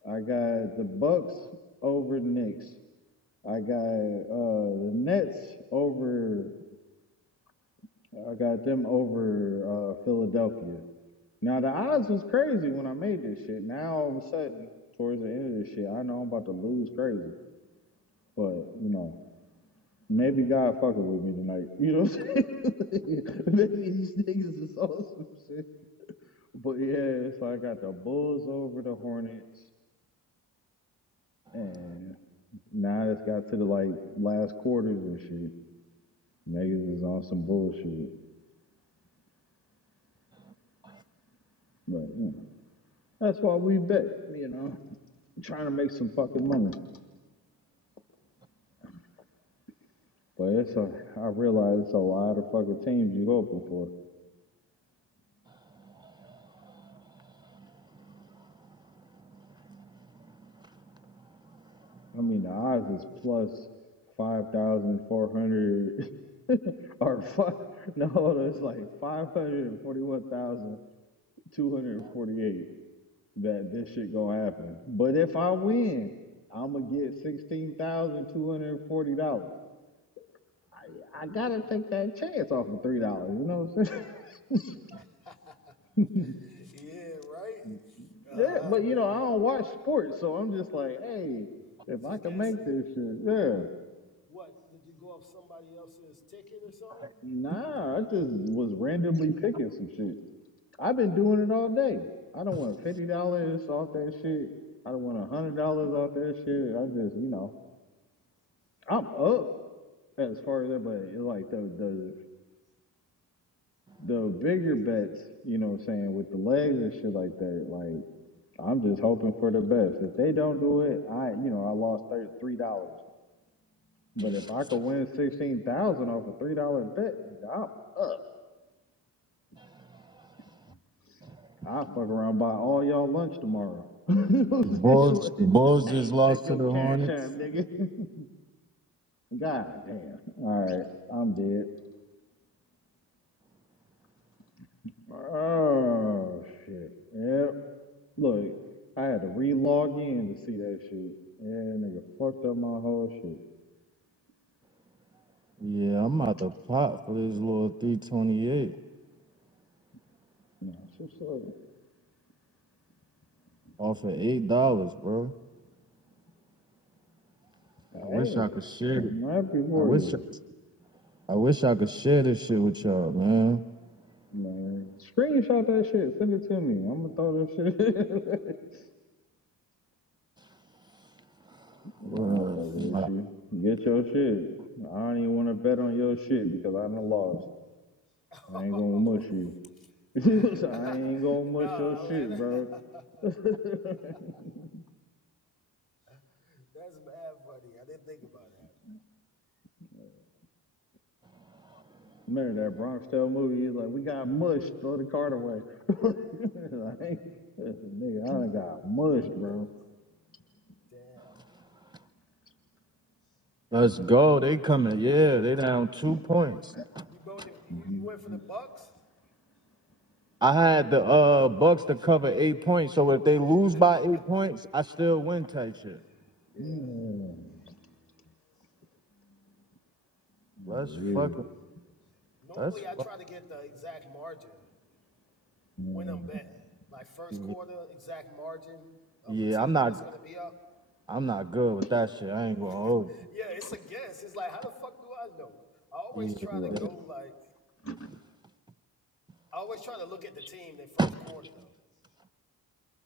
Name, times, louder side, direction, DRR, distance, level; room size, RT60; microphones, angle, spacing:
voice 1, 0.0-1.4 1.8-2.7 3.4-6.5 8.1-10.8 11.4-14.7 15.0-17.3 18.4-19.1 20.1-25.0 25.5-25.6 26.5-29.4 31.5-32.2 32.7-35.5 36.5-38.1 41.9-42.4 43.2-44.8 45.4-46.8 48.8-48.9 50.4-53.9 62.1-63.7 64.2-66.1 66.5-66.6 67.0-67.5 68.0-70.8 71.5-72.7 73.4-76.1 76.5-79.5 80.7-84.8 86.0-86.3 87.7-87.8 88.0-91.5 91.9-93.7 97.2-100.2 100.8-102.1 102.3-104.5 104.8-107.5 108.9-109.5 110.2-112.1 114.0-118.0 118.6-123.0 124.2-127.7 128.0-128.2 131.6-135.5 135.9-138.3 139.3-141.7 145.2-147.5 148.2-148.6 149.0-153.4 160.6-161.5 167.9-168.6 168.9-170.2 174.3-178.9 182.0-187.4 188.5-189.5 190.1-192.7 193.2-194.8 198.9-199.0 200.0-200.1 202.3-205.6 205.9-207.2 207.6-209.7 213.8-214.0 216.1-216.2 216.8-216.9 217.7-218.4 226.6-227.7 230.6-231.4 235.8-236.3 246.5-246.8 247.8-248.0, left 3 dB, 30° left, 7 dB, 2.3 m, -29 dB
voice 2, 85.2-85.7 86.2-88.0 88.2-89.2 91.9-92.7 94.3-97.1 105.2-105.5 110.3-110.6 181.7-183.0 183.3-183.5 188.3-189.2 190.3-193.3 194.3-194.4 196.1-198.7 210.9-211.4 217.1-218.9 226.1-226.2 226.5-227.0 231.0-231.4 232.4-234.6 235.9-239.0 239.2-240.7 242.6-245.6 245.9-247.3 249.5-251.7, left 1 dB, 50° left, 1 dB, 4.7 m, -44 dB
voice 3, 134.6-137.1 155.6-158.7 163.8-165.3 168.0-169.2 169.8-170.0 171.3-173.6 182.0-183.1 213.7-217.1 220.4-226.0 230.7-231.3 232.6-232.7 237.3-237.5 239.3-240.0 241.1-243.1 246.2-246.3 246.7-246.9 251.0-251.1, right 2 dB, 10° right, 14 dB, 0.8 m, -25 dB
28.5 x 27.5 x 7.5 m, 1.1 s
hypercardioid pair, 45°, 47 cm